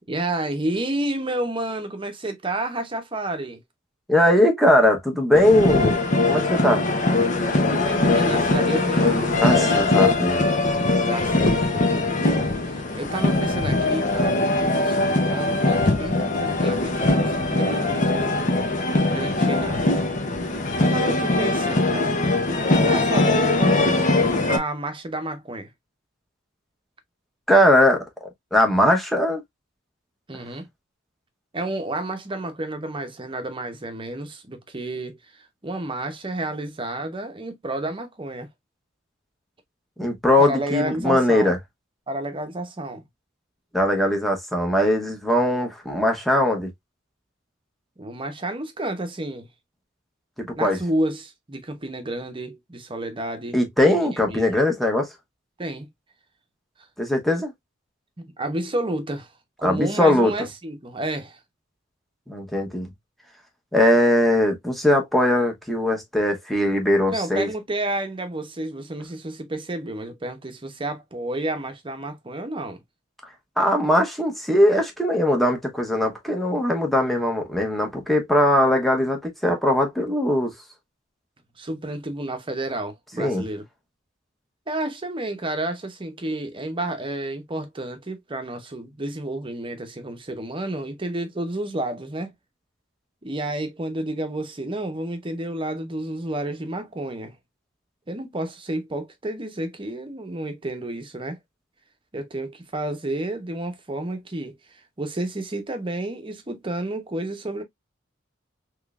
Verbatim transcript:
E aí, meu mano, como é que você tá, Rastafari? E aí, cara, tudo bem? Como é que você tá? Tô bem também, graças a Deus, viu? Graças a Deus. Graças a Deus. Eu tava pensando aqui, cara, vendo as redes sociais e tal, eu acho que ultimamente eu tô sendo bem mais preenchido, né? Eu tava aqui pensando, tu é a favor ou contra a marcha da maconha? Cara, a marcha, Uhum. É um, a marcha da maconha nada mais é, nada mais é menos do que uma marcha realizada em prol da maconha, em prol para a de que legalização, maneira? para a legalização. Da legalização. Mas eles vão marchar onde? Vou marchar nos cantos, assim, Tipo nas quais? ruas de Campina Grande, de E Soledade, tem em Campina Grande Emília. esse negócio? Tem, Tem certeza? absoluta. Comum mais um é Absoluta. cinco. É, Não entendi. É, você apoia que o S T F liberou não, eu seis? perguntei ainda a vocês, você não sei se você percebeu, mas eu perguntei se você apoia a marcha da maconha ou não. A marcha em si, acho que não ia mudar muita coisa não, porque não vai mudar mesmo, mesmo não, porque para legalizar tem que ser aprovado pelos... Supremo Tribunal Federal Sim, Brasileiro. Eu acho também, cara, eu acho assim que é, emba- é importante para nosso desenvolvimento, assim, como ser humano, entender todos os lados, né? E aí, quando eu digo a você, não, vamos entender o lado dos usuários de maconha. Eu não posso ser hipócrita e dizer que eu não não entendo isso, né? Eu tenho que fazer de uma forma que você se sinta bem escutando coisas sobre.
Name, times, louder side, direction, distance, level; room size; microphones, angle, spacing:
voice 1, 0.1-3.6 7.5-10.1 11.1-12.4 12.7-18.3 18.9-19.8 20.8-22.1 22.8-24.0 24.5-25.7 30.3-30.7 31.5-35.2 35.6-38.5 40.4-41.5 42.1-43.0 48.0-49.5 50.6-53.6 53.8-54.0 54.3-54.5 55.6-55.9 58.2-59.3 59.6-61.4 67.1-72.8 81.6-83.6 84.7-92.3 93.2-97.3 98.1-101.4 102.1-104.5 105.0-107.6, right 1 dB, 25° right, 0.9 m, -30 dB
voice 2, 4.1-6.0 6.3-6.8 9.4-10.4 27.5-29.4 40.0-41.6 43.7-46.7 50.4-50.8 53.5-55.1 57.0-57.5 59.6-60.5 62.3-62.9 63.7-67.5 73.6-80.5 83.2-83.5, left 1 dB, ahead, 1.1 m, -20 dB
sound 1, 5.3-24.6, left 2 dB, 40° left, 0.8 m, -21 dB
3.7 x 3.1 x 2.4 m
head